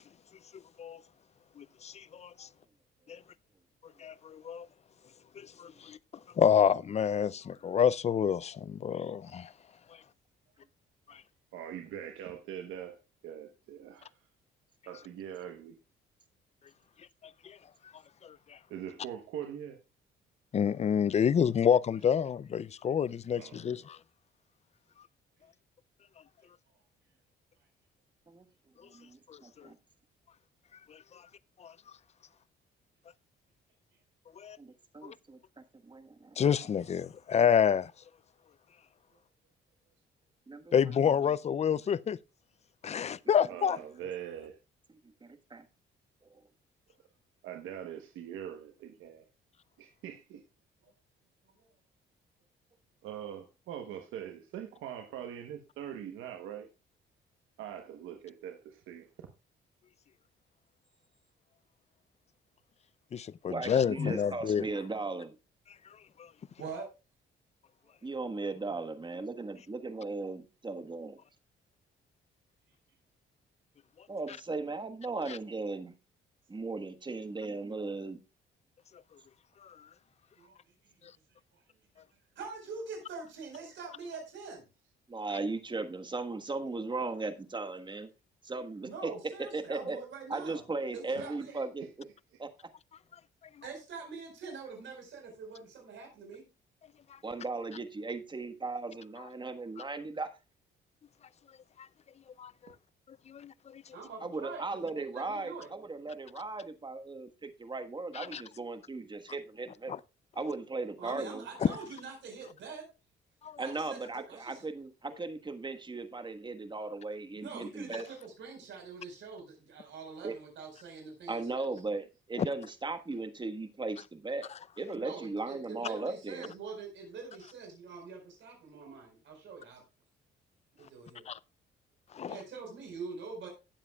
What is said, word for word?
two Super Bowls with the Seahawks. Denver worked out very well with the Pittsburgh. Oh man, it's like Russell Wilson, bro. Oh, he back out there now. Yeah, yeah. That's to get ugly. Is it fourth quarter yet? Mm-mm. The Eagles can walk them down. They scored this next position. This nigga ass. They born Russell Wilson. Oh, man. I doubt it's Sierra if they can. uh, what I was going to say, Saquon probably in his thirties now, right? I have to look at that to see. You should put James in that cost me a dollar. What? You owe me a dollar, man. Look at the, look at my uh, Telegram. I was to say, man, I know I done done more than ten damn. Uh... How did you get thirteen? They stopped me at ten. Nah, you tripping. Something, something was wrong at the time, man. Something. No, seriously, right I just played every fucking. They stopped me at ten. I would have never said it if it wasn't something that happened to me. One dollar get you eighteen thousand nine hundred ninety dollars. I would have. I let it ride. I would have let it ride if I uh, picked the right one. I was just going through, just hitting, hitting, hitting. I wouldn't play the Cardinals. I told you not to hit bet. I know, but I, I couldn't. I couldn't convince you if I didn't hit it all the way. In, no, you could just took a screenshot and it shows all eleven without saying the thing. I know, but it doesn't stop you until you place the bet. It'll let no, you line it, them it all up there. More than, it literally says you know you have to stop them on mine. I'll show you how. It tells me you know, but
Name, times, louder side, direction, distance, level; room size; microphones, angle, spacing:
voice 1, 1.6-1.9 2.2-2.3 3.1-3.2 4.0-4.7 5.6-6.0 6.4-9.5 20.5-24.0 31.6-31.7 34.4-34.6 35.0-35.1 36.4-37.9 40.7-42.2 42.8-43.8 63.1-64.6 102.4-102.5 103.3-103.5 108.2-108.4 113.4-113.5 131.3-131.4 132.2-132.3, left 8 dB, 35° left, 0.4 m, -28 dB
voice 2, 11.5-13.0 13.2-14.1 14.9-15.7 18.7-19.8 23.3-23.9 43.4-44.6 47.4-49.2 49.8-50.4 53.0-56.7 57.6-59.1 91.1-92.1 119.0-119.1 132.2-132.4, right 10 dB, 90° right, 1.1 m, -43 dB
voice 3, 28.8-29.8 34.6-36.4 40.5-41.4 41.7-41.8 43.2-43.3 45.2-45.7 46.3-46.4 63.5-65.4 68.0-71.2 74.1-75.9 76.5-78.2 85.1-88.1 88.4-89.1 89.5-90.0 90.3-91.9 92.4-92.5 97.2-100.3 104.2-110.0 110.3-111.5 113.6-118.0 120.2-120.3 121.3-124.5 124.8-126.5, right 3 dB, 25° right, 1.4 m, -37 dB
voice 4, 66.6-66.9 80.4-80.9 81.5-81.6 82.3-84.7 88.8-90.6 90.9-91.5 93.6-96.4 103.9-105.7 111.0-112.9 113.6-114.0 114.3-114.6 117.3-121.6 124.9-129.8 130.8-131.3 132.3-133.5, right 4 dB, 70° right, 4.6 m, -44 dB
17.5 x 7.4 x 2.3 m
cardioid pair, 90°, 20 cm